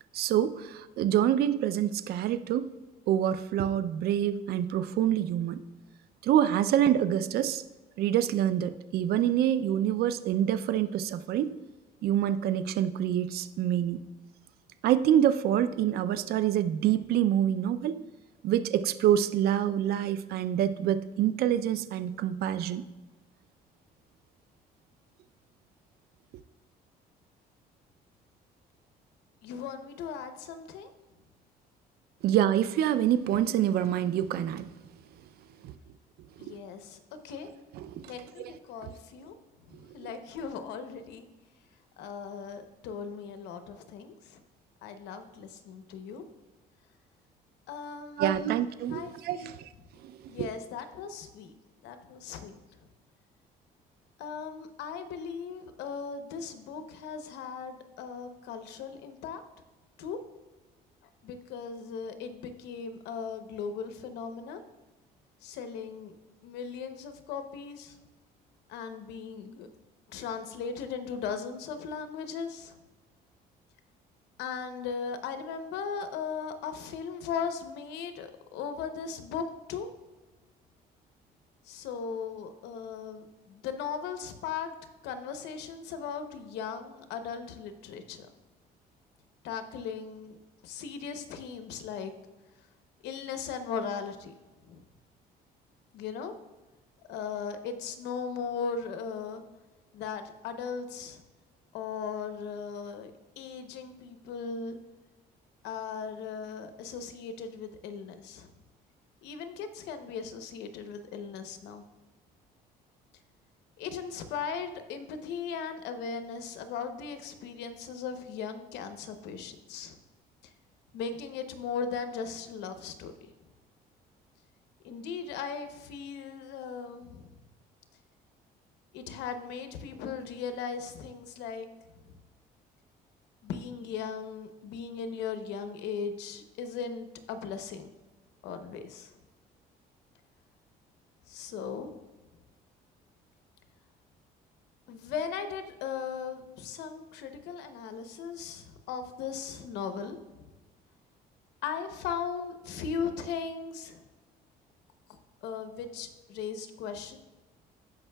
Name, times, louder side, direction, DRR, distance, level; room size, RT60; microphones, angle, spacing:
voice 1, 0.1-2.7 3.1-5.6 6.2-7.6 8.0-11.5 12.0-14.0 14.8-18.0 18.4-22.8 32.2-34.7 35.6-35.7 37.7-38.1 38.4-38.5 48.2-49.7 50.0-50.5, right 10 dB, 65° right, 12 dB, 0.5 m, -26 dB
voice 2, 29.4-30.9 36.4-37.0 37.2-37.5 38.1-39.3 39.7-41.3 42.0-44.4 44.8-46.2 47.7-48.5 48.9-49.5 50.3-52.6 54.2-59.4 60.0-60.2 61.2-64.6 65.4-66.1 66.4-68.0 68.7-69.7 70.1-72.8 74.4-79.9 81.6-84.7 85.0-88.3 89.4-90.4 90.6-92.1 93.0-94.3 94.6-94.8 95.9-96.3 97.1-99.4 99.9-101.2 101.7-104.8 105.6-108.5 109.2-111.8 113.8-120.0 120.9-123.1 124.8-127.4 128.9-131.7 132.0-132.2 133.4-137.9 138.4-139.1 141.3-141.9 144.9-150.2 151.6-154.0 155.4-157.2, left 6 dB, 85° left, 9 dB, 0.8 m, -38 dB
16.0 x 5.4 x 2.3 m, 1.2 s
cardioid pair, 110°, 17 cm